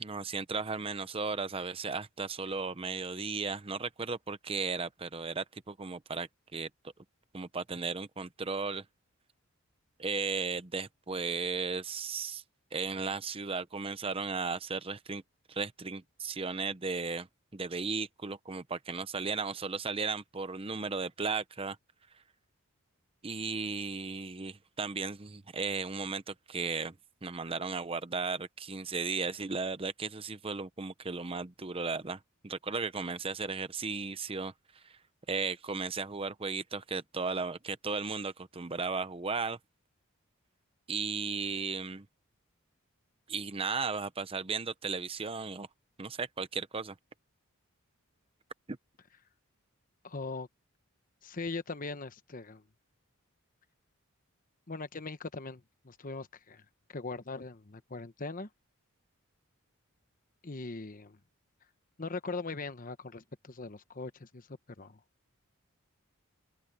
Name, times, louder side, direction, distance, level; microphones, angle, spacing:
voice 1, 0.0-6.7 7.3-8.8 10.0-12.4 12.7-15.2 15.5-17.3 17.5-21.8 23.2-27.0 27.2-35.0 35.3-39.6 40.9-42.1 43.3-45.7 46.0-46.9 48.7-48.8, right 4 dB, 25° right, 0.8 m, -35 dB
voice 2, 50.0-50.5 51.2-52.6 54.7-56.6 56.9-58.5 60.4-61.2 62.0-64.5 64.8-65.0, left 3 dB, 40° left, 1.1 m, -40 dB
head